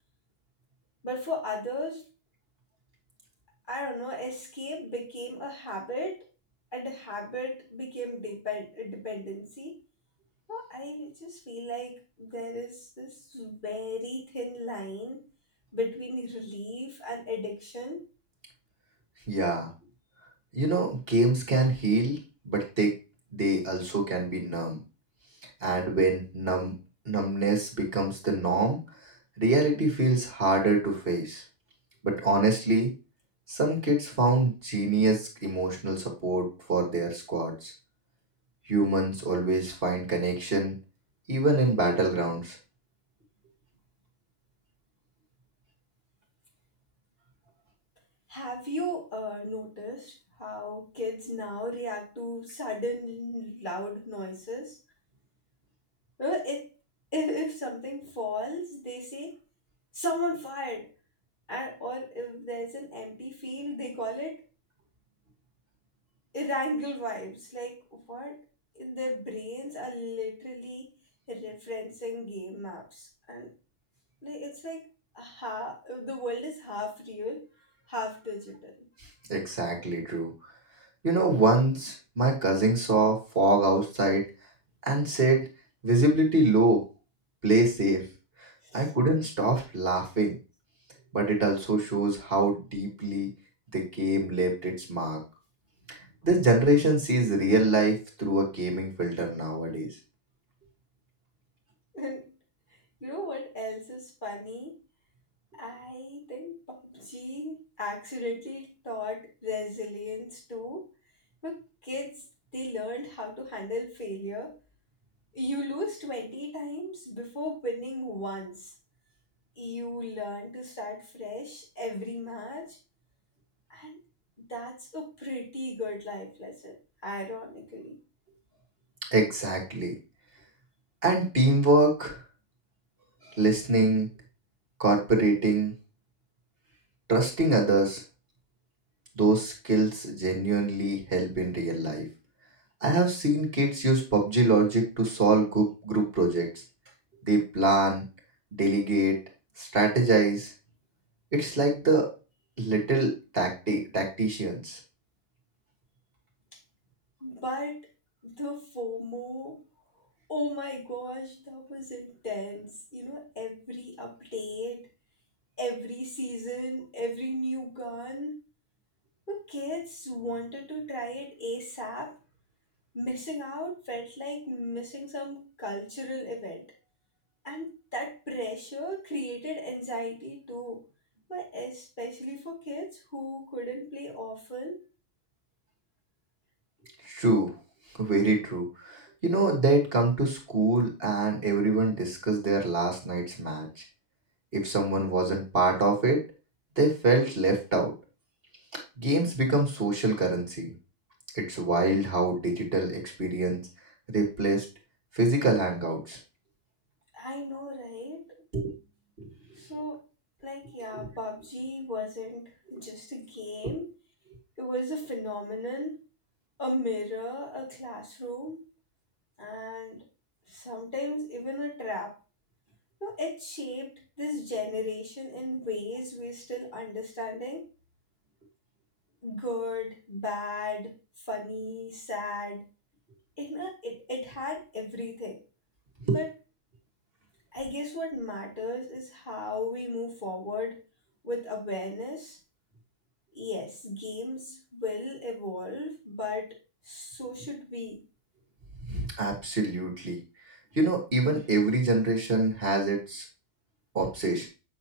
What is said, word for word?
But for others, I don't know, escape became a habit and a habit became depend- dependency. Well, I just feel like there is this very thin line between relief and addiction. Yeah, you know, games can heal, but they they also can be numb. And when numb, numbness becomes the norm, reality feels harder to face. But honestly, some kids found genius emotional support for their squads. Humans always find connection, even in battlegrounds. Have you uh, noticed how kids now react to sudden loud noises? Uh, If, if, if something falls, they say, someone fired. And, or if there's an empty field, they call it Erangel vibes. Like, what? Their brains are literally referencing game maps. And like, it's like half, the world is half real, half digital. Exactly true. You know, once my cousin saw fog outside and said, visibility low, play safe. I couldn't stop laughing, but it also shows how deeply the game left its mark. This generation sees real life through a gaming filter nowadays. And you know what else is funny? I think P U B G accidentally taught resilience too. But kids, they learned how to handle failure. You lose twenty times before winning once. You learn to start fresh every match, and that's a pretty good life lesson, ironically. Exactly. And teamwork, listening, cooperating, trusting others, those skills genuinely help in real life. I have seen kids use P U B G logic to solve group, group projects. They plan, delegate, strategize. It's like the little tacti- tacticians. But the FOMO, oh my gosh, that was intense. You know, every update, every season, every new gun. The kids wanted to try it ASAP. Missing out felt like missing some cultural event. And that pressure created anxiety too. But especially for kids who couldn't play often. True, very true. You know, they'd come to school and everyone discussed their last night's match. If someone wasn't part of it, they felt left out. Games become social currency. It's wild how digital experience replaced physical hangouts. I know, right? So, like, yeah, P U B G wasn't just a game, it was a phenomenon, a mirror, a classroom, and sometimes even a trap. No, it shaped this generation in ways we're still understanding. Good, bad, funny, sad. It, it, it had everything. But I guess what matters is how we move forward with awareness. Yes, games will evolve, but so should we. Absolutely. You know, even every generation has its obsession.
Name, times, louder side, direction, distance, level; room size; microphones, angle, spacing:
voice 1, 1.0-2.0 3.7-6.2 6.7-9.8 10.5-15.2 15.7-18.0 48.3-54.8 56.2-56.7 57.1-59.4 59.9-60.9 61.5-64.4 66.3-68.4 68.7-70.9 71.3-73.5 74.2-74.8 75.1-77.5 77.9-78.7 88.7-88.9 101.9-102.3 103.0-104.8 105.5-110.9 111.4-112.1 112.5-114.5 115.3-118.7 119.6-122.8 123.7-124.0 124.4-128.0 157.2-157.9 158.2-159.6 160.3-164.9 165.6-168.4 169.3-172.2 172.9-176.6 177.4-180.8 181.3-184.8 207.1-208.3 209.6-210.0 210.4-213.9 214.6-215.9 216.6-218.6 219.4-220.0 220.5-222.1 223.0-227.7 229.2-230.9 231.2-232.6 233.4-235.4 236.1-236.3 237.5-240.8 241.2-242.4 243.3-246.6 246.8-248.0, left 1 dB, 35° left, 2.5 m, -35 dB
voice 2, 19.3-19.7 20.5-22.2 22.4-22.9 23.3-24.8 25.6-26.7 27.0-31.4 32.0-32.9 33.5-37.7 38.7-40.7 41.3-42.6 79.3-80.3 81.0-84.2 84.8-85.4 85.8-86.8 87.4-88.0 88.4-90.4 91.1-93.3 93.7-95.2 95.9-99.9 129.1-130.0 131.0-132.2 133.2-134.1 134.8-135.7 137.1-138.0 139.1-142.1 142.8-146.6 147.2-148.0 148.5-149.2 149.6-150.5 151.3-152.1 152.6-154.8 187.0-187.5 187.9-193.8 194.5-196.2 196.8-197.9 199.0-200.7 201.3-203.6 204.1-204.6 205.1-206.2 208.5-208.7 209.2-209.3 236.1-236.2 248.9-250.2 250.8-253.2 253.9-254.5, right 2 dB, 45° right, 1.7 m, -25 dB
7.9 x 6.0 x 2.8 m
omnidirectional pair, 1.4 m